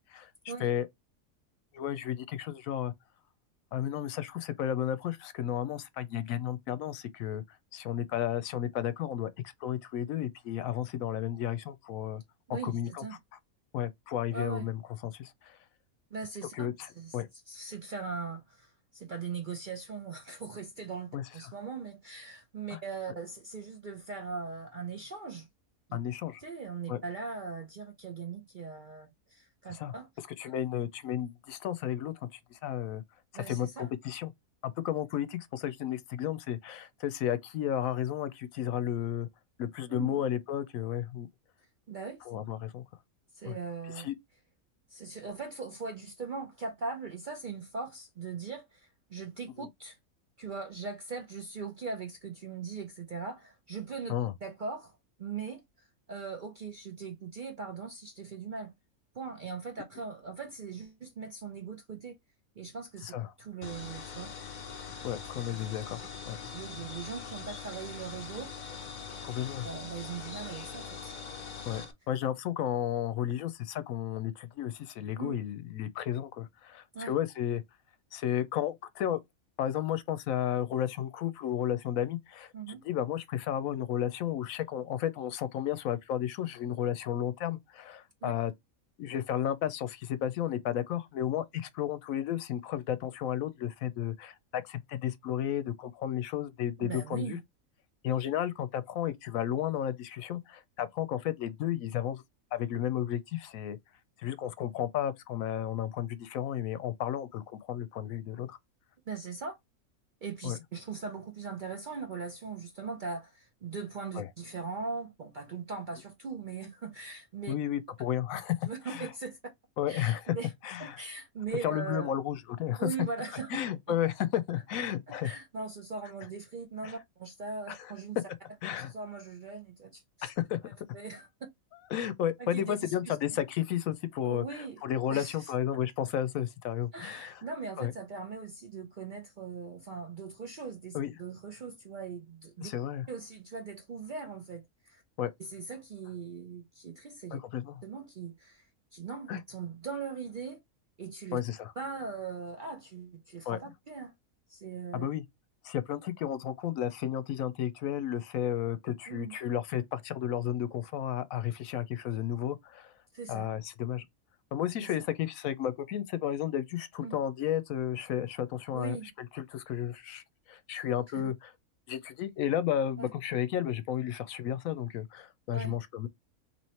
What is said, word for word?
Je Ouais. fais ouais, je lui ai dit quelque chose du genre, heu: «Ah mais non, mais ça je trouve c'est pas la bonne approche parce que normalement c'est pas qu'il y a gagnant-perdant, c'est que si on n'est pas si on n'est pas d'accord, on doit explorer tous les deux et puis avancer dans la même direction pour, heu, en Oui, c'est communiquant ça. p ouais, pour Ouais, arriver au ouais. même consensus». Bah, c'est Donc ça, heu, c'est c'est ouais, c'est de faire un c'est pas des négociations pour rester dans le thème ouais, c'est en ce ça. moment, mais mais heu, c'est c'est juste de faire, heu, un échange, de Un échange. discuter. On n'est Ouais, pas là à dire qui a gagné, qui a c'est enfin, ça. ça. Parce que tu mets une, tu mets une distance avec l'autre quand tu dis ça, heu, ça Bah, fait c'est mode ça. compétition. Un peu comme en politique, c'est pour ça que je donne cet exemple, c'est tu sais, c'est à qui aura raison, à qui utilisera le le plus de mots Mmh. à l'époque, heu, ouais, ou Bah, oui, pour avoir raison, quoi. c'est, Ouais. Puis heu, si c'est sûr en fait, faut faut être justement capable et ça, c'est une force de dire: «Je mmh mh. t'écoute», tu vois? «J'accepte, je suis OK avec ce que tu me dis et cetera. Je peux ne pas être Hein, d'accord, mais heu, OK, je t'ai écouté et pardon si je t'ai fait du mal. Point» et en fait, et après, et en fait, c'est juste mettre son ego de côté et je pense que c'est c'est ça. tout le tu vois? Ouais, après on est des désaccords. Ouais, Les les les gens qui ont pas travaillé leur ego, complètement, ouais. bah, ils ont du mal avec ça, en fait. Ouais. Ouais, j'ai l'impression qu'en religion, c'est ça qu'on étudie aussi, c'est l'ego, Mmh. il il est présent, quoi. Parce que Ouais. ouais, c'est c'est quand tu sais, heu, par exemple, moi, je pense à relation de couple ou relation d'amis. Mmh Tu te mh. dis: «Bah, moi, je préfère avoir une relation où je sais qu'on en fait, on s'entend bien sur la plupart des choses». Je veux une relation long terme. Ouais. Heu, je vais faire l'impasse sur ce qui s'est passé, on n'est pas d'accord, mais au moins explorons tous les deux. C'est une preuve d'attention à l'autre, le fait de d'accepter d'explorer, de comprendre les choses des des deux Bah, points de oui. vue. Et en général, quand tu apprends et que tu vas loin dans la discussion, tu apprends qu'en fait les deux ils avancent avec le même objectif. C'est c'est juste qu'on se comprend pas parce qu'on a on a un point de vue différent et mais en parlant, on peut le comprendre le point de vue de l'autre. Bah, c'est ça. Et puis, Ouais, c'est je trouve ça beaucoup plus intéressant, une relation où justement tu as deux points de vue ouais. différents. Bon, pas tout le temps, pas sur tout, mais mais Oui, oui, pas pour rien. oui, c'est ça. Ouais. Mais Je mais préfère le bleu, heu, moi le rouge, OK. oui, voilà. Ouais, ouais. Non, ce soir, on mange des frites. Non, non, on mange ça, on mange une salade. Non, ce soir, moi, je jeûne et toi, tu bref, mais Ouais, ouais, des qui fois, c'est bien de faire des discussion. sacrifices aussi pour, heu, Oui. pour les relations, par exemple. Ouais, je pensais à ça aussi, tu as raison. Non, mais en fait, Ouais. ça permet aussi de connaître, heu, enfin, d'autres choses, d'essayer Oui, d'autres choses, tu vois? Et de c'est vrai. d'écouter aussi, tu vois? D'être ouvert, en fait. Ouais, Et c'est ça qui qui est triste, c'est ouais, les complètement. justement qui qui non, ils sont dans leur idée et tu les Ouais, c'est ça. feras pas, heu, ah, tu tu les feras Ouais. pas bouger, hein. C'est, Ah heu bah oui. S'il y a plein de trucs qui rentrent en compte, la fainéantise intellectuelle, le fait, heu, que tu mmh, tu leur fais partir de leur zone de confort à à réfléchir à quelque chose de nouveau, c'est ça, ah, c'est dommage. Bah, moi aussi, c'est je fais des ça. sacrifices avec ma copine, tu sais, par exemple, d'habitude, je suis tout le Mmh. temps en diète, heu, je fais je fais attention à Oui, je calcule tout ce que je je je suis un peu j'étudie et là, bah bah, ouais, quand je suis avec elle, bah, j'ai pas envie de lui faire subir ça donc heu, bah, je ouais. mange quand même.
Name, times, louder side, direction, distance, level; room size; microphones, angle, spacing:
voice 1, 1.7-2.9 3.7-12.2 12.6-13.0 13.7-15.6 16.5-17.3 21.1-21.2 22.7-22.8 25.9-26.4 26.9-27.0 29.7-29.9 30.4-33.0 33.3-34.3 34.6-39.3 39.6-41.3 42.3-42.8 43.4-43.6 44.0-44.2 49.6-49.7 54.1-54.3 63.0-63.3 65.0-66.4 69.2-69.7 71.7-77.6 78.1-79.2 79.6-82.5 82.8-88.5 89.0-97.4 98.0-102.2 102.5-103.8 104.2-108.6 110.4-110.6 114.2-114.3 117.5-119.1 119.8-120.4 120.6-121.0 121.6-122.9 123.5-125.3 126.8-126.9 127.7-127.8 128.6-128.9 130.2-130.6 131.9-137.4 137.8-137.9 140.9-141.1 142.6-143.1 145.2-145.3 147.3-147.8 149.3-149.4 151.3-151.7 153.5-153.6 154.9-155.2 155.6-162.9 163.3-164.1 164.5-171.5 171.9-176.1, left 11 dB, 75° left, 0.9 m, -33 dB
voice 2, 12.5-13.2 14.3-14.6 16.1-16.7 16.9-17.2 17.5-25.5 25.9-26.0 26.4-30.1 30.5-30.6 33.3-33.9 39.9-40.2 41.9-42.3 43.3-44.1 44.9-50.0 50.4-54.1 54.4-58.7 59.1-62.2 62.6-64.3 64.6-64.8 66.5-68.8 69.6-71.1 75.2-75.4 76.9-77.1 82.5-82.8 88.2-88.3 96.8-97.4 109.1-109.6 110.2-117.5 118.6-119.5 119.9-120.5 120.8-122.1 122.8-123.6 123.9-124.0 125.1-128.2 128.7-130.3 130.6-131.3 132.4-133.2 134.2-134.8 135.1-135.5 136.9-142.7 143.1-145.0 145.4-147.4 147.8-150.6 151.0-151.4 151.8-154.1 154.5-155.1 159.1-159.4 163.1-163.5 165.0-165.1 167.0-167.2 168.7-169.1 171.1-171.3 173.0-173.1 175.5-175.8, right 5 dB, 55° right, 0.5 m, -40 dB
sound 1, 63.6-71.9, left 6 dB, 55° left, 0.5 m, -42 dB
3.1 x 2.9 x 4.2 m
omnidirectional pair, 1.5 m